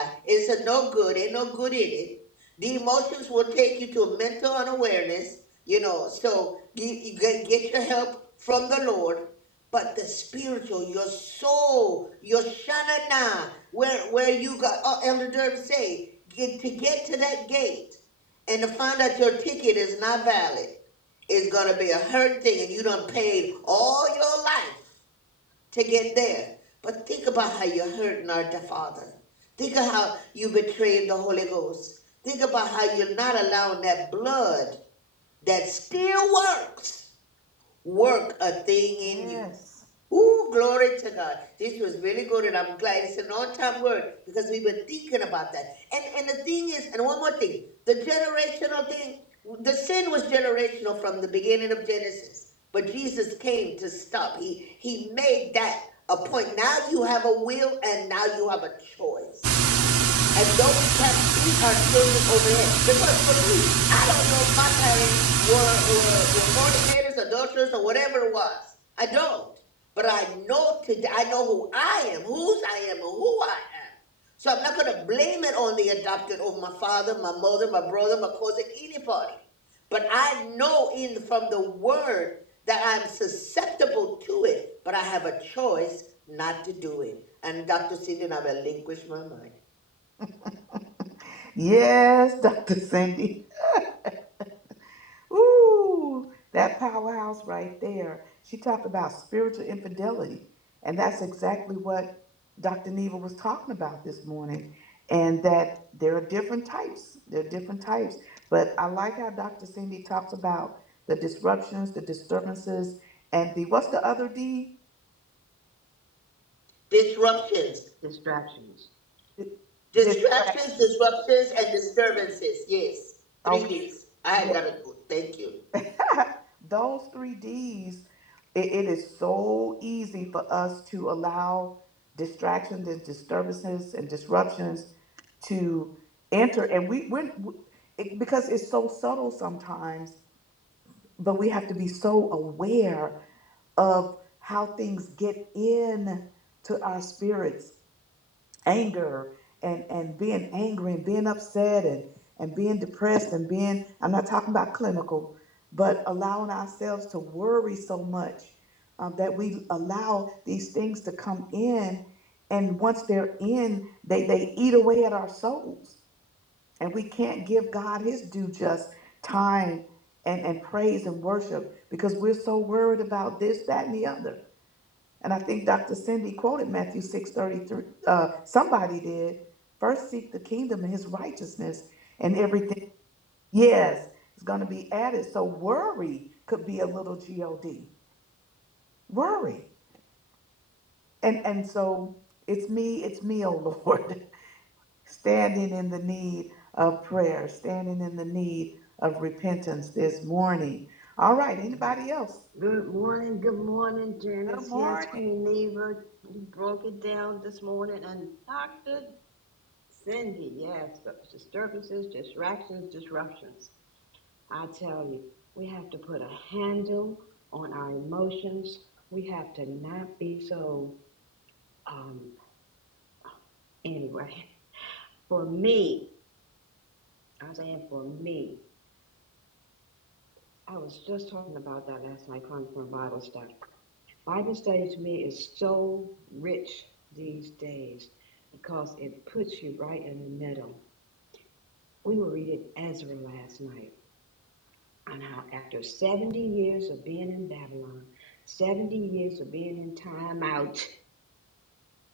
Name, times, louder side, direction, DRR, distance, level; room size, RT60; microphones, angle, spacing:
voice 1, 0.0-2.1 2.6-5.3 5.7-8.1 8.4-9.2 9.7-16.0 16.3-17.8 18.5-20.7 21.3-24.7 25.7-26.5 26.8-29.1 29.6-31.9 32.2-34.7 35.4-37.1 37.8-39.4 40.1-45.6 45.9-47.6 47.9-49.1 49.4-52.3 52.7-55.8 56.1-59.3 60.2-68.6 69.0-69.5 70.0-73.9 74.4-79.3 79.9-82.3 82.7-84.6 84.9-85.9 86.3-87.1 87.4-89.5 116.9-117.8 120.0-122.9 123.4-123.8 124.2-124.7 125.1-125.5, right 2 dB, 10° left, -1 dB, 5.4 m, -25 dB
voice 2, 39.1-39.8 90.2-90.8 91.2-94.1 94.8-96.2 96.5-98.2 98.4-100.4 100.8-102.1 102.6-105.7 106.0-110.7 111.1-114.7 119.4-119.5 120.0-120.1 123.4-123.6 124.4-124.5 125.7-126.3 126.7-128.0 128.5-131.7 132.2-134.8 135.4-135.9 136.3-137.5 138.0-140.1 141.2-143.1 143.8-144.1 144.4-146.2 146.6-147.5 148.6-149.2 149.6-152.0 152.4-155.3 155.7-158.5 159.0-162.0 162.5-165.9 166.8-169.8 170.2-171.6 171.9-174.3 175.2-179.3 179.8-182.6 183.5-184.0 184.4-186.2 186.5-187.9 189.1-189.6 191.2-192.1 192.5-194.6 195.1-196.4 196.8-198.7 199.0-202.4 204.7-205.0, right 2 dB, 15° right, 2 dB, 1.2 m, -26 dB
sound 1, 59.4-67.0, right 8 dB, 80° right, 0.7 m, -22 dB
voice 3, 118.0-118.9 201.8-201.9 202.5-206.0 206.2-209.1 210.1-213.5 214.5-215.2 215.6-217.1 217.5-218.8 219.1-220.9 221.8-222.3 223.2-223.4 223.8-224.5 224.7-226.0 227.4-228.6 230.7-233.5 234.3-236.9 237.1-238.1 238.6-240.8 241.3-241.4 242.0-243.9 245.1-250.9, right 2 dB, 60° right, 9 dB, 1.3 m, -32 dB
21.0 x 17.0 x 3.1 m, 0.41 s
head